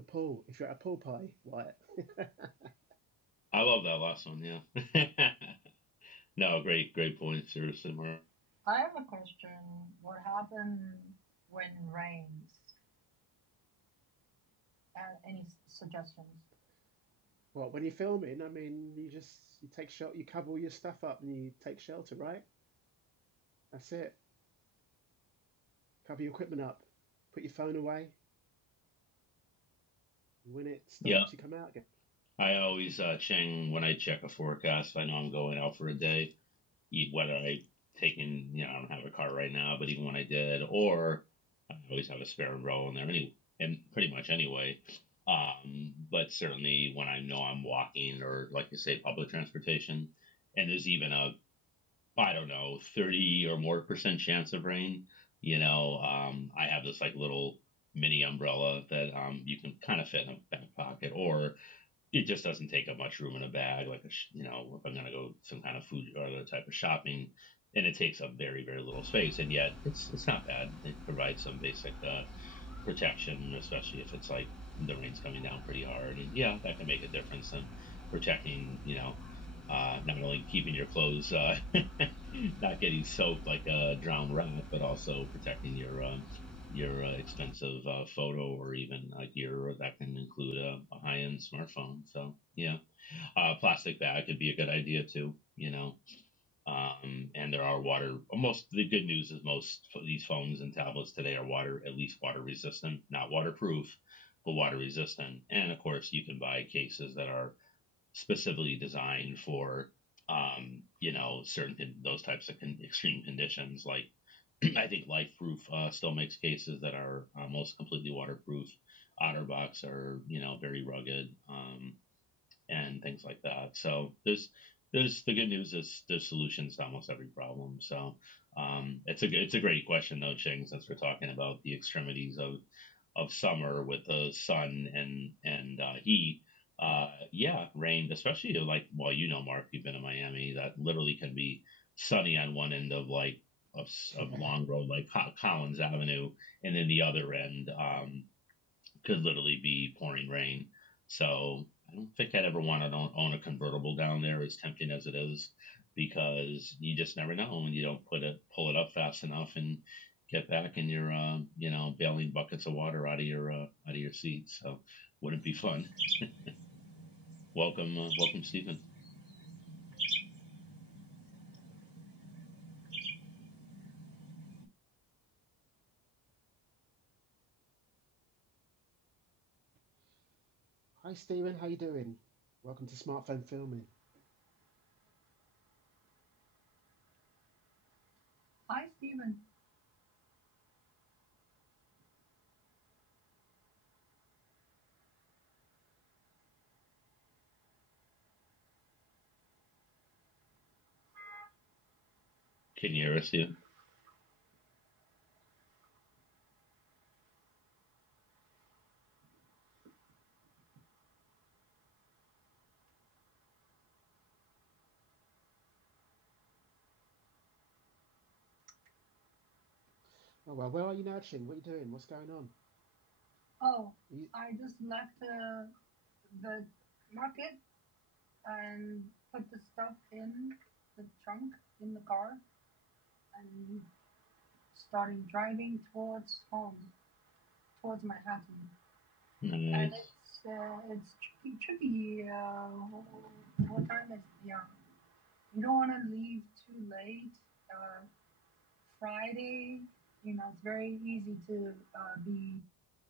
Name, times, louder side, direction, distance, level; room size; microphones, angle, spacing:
voice 1, 0.1-2.7 17.5-22.4 23.7-24.1 26.0-26.8 27.3-28.1 30.4-31.8 144.1-144.5 181.0-182.2 182.6-183.9 220.1-222.5 224.1-224.3, right 5 dB, 25° right, 0.4 m, -41 dB
voice 2, 3.5-5.6 6.0-8.2 31.0-31.3 32.4-36.3 36.9-37.6 37.9-41.2 41.7-43.3 43.6-45.0 45.3-50.1 50.5-51.3 52.2-57.5 57.9-61.8 62.1-74.5 74.8-79.4 79.7-86.4 86.7-96.2 96.7-107.5 108.1-109.8 110.3-121.9 122.7-136.3 136.8-143.3 143.7-148.2 149.0-151.6 151.9-165.9 167.5-168.8 202.8-203.5 239.4-240.0, left 3 dB, 15° left, 0.9 m, -35 dB
voice 3, 8.6-11.1 11.5-12.4 14.9-16.3 188.7-189.4 201.1-201.5 204.0-204.1 223.6-223.9 224.3-225.7 226.2-226.6 227.1-227.5 228.4-230.5 231.0-231.5 231.8-232.4 233.3-233.9 234.7-236.9 237.8-238.7 239.3-239.4 239.7-240.0 240.3-246.4 246.7-247.3 247.7-248.1 249.0-249.9 250.2-252.6, right 4 dB, 85° right, 1.6 m, -40 dB
sound 1, 68.9-87.6, equal, ahead, 1.6 m, -47 dB
sound 2, 165.3-174.7, right 2 dB, 60° right, 3.6 m, -42 dB
4.5 x 4.0 x 2.7 m
supercardioid pair, 75°, 48 cm